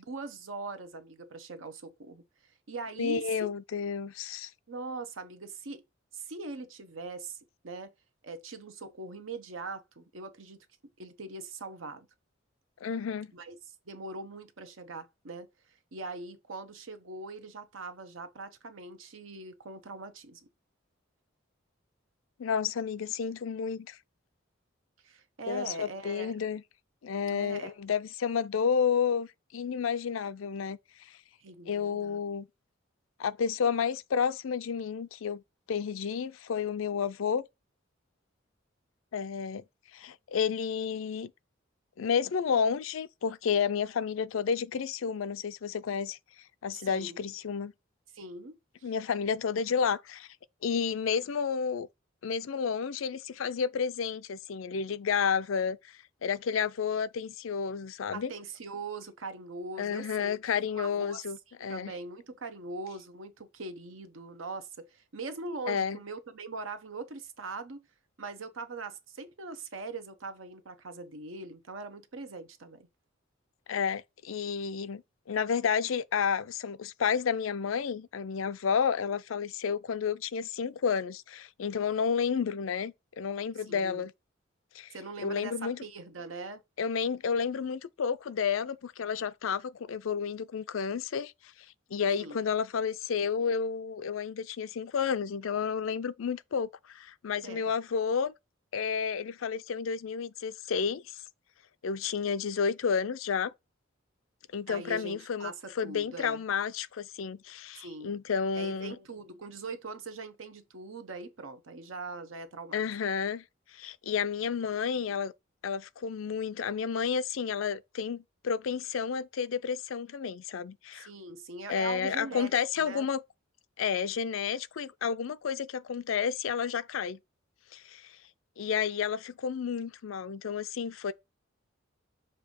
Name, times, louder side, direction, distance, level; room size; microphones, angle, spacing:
voice 1, 0.1-2.2 2.7-3.5 4.7-5.8 6.1-7.4 7.6-7.9 8.2-10.7 11.0-12.1 13.3-13.6 13.9-15.5 15.9-20.4 25.0-26.3 27.3-27.8 31.4-32.2 46.8-47.2 48.1-48.9 58.1-60.4 60.7-61.2 61.7-67.8 68.2-72.9 83.7-84.1 84.9-86.6 92.2-92.4 97.4-97.7 104.7-106.4 107.8-108.1 108.5-112.8 120.9-123.1, right 3 dB, 80° right, 0.9 m, -41 dB
voice 2, 3.0-4.5 12.8-13.3 22.4-24.0 25.5-26.6 27.0-30.8 31.7-32.5 33.2-35.4 35.7-37.4 39.1-39.6 39.9-41.3 42.0-46.2 46.6-47.7 48.8-50.3 50.6-51.9 52.2-58.3 59.8-61.9 65.7-66.0 73.7-75.0 75.3-84.1 84.7-85.8 86.8-91.3 91.9-98.3 98.7-101.2 101.8-103.5 104.5-109.0 112.7-113.4 113.7-115.3 115.6-121.1 121.7-123.2 123.8-127.2 127.7-128.2 128.6-131.1, left 6 dB, 85° left, 0.4 m, -31 dB
6.7 x 2.7 x 5.2 m
head